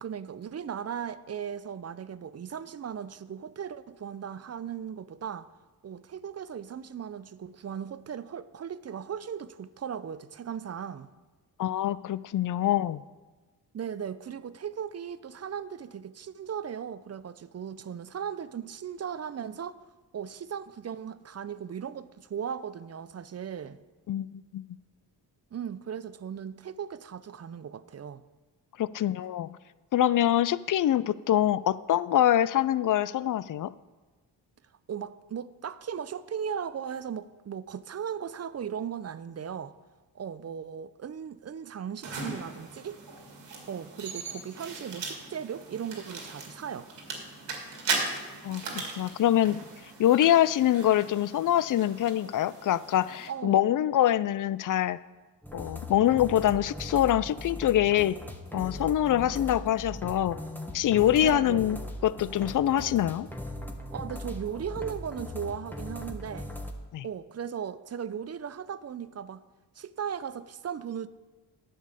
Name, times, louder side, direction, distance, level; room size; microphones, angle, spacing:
voice 1, 0.0-5.5 5.8-11.1 13.7-19.8 20.1-23.8 25.5-28.2 34.9-39.7 40.1-43.0 43.7-46.9 53.3-53.6 61.2-61.7 63.9-66.5 67.0-69.4 69.8-71.1, right 8 dB, 35° right, 0.5 m, -37 dB
voice 2, 11.6-13.0 24.1-24.6 28.8-29.6 29.9-33.7 48.4-48.6 49.0-49.6 50.0-55.0 55.5-58.2 58.5-60.4 60.7-61.8 62.0-63.3 66.9-67.1, left 12 dB, 50° left, 0.4 m, -24 dB
sound 1, 42.0-53.3, right 3 dB, 75° right, 2.0 m, -38 dB
sound 2, 55.4-66.7, left 1 dB, 5° left, 1.3 m, -39 dB
9.5 x 5.4 x 6.7 m
supercardioid pair, 50°, 44 cm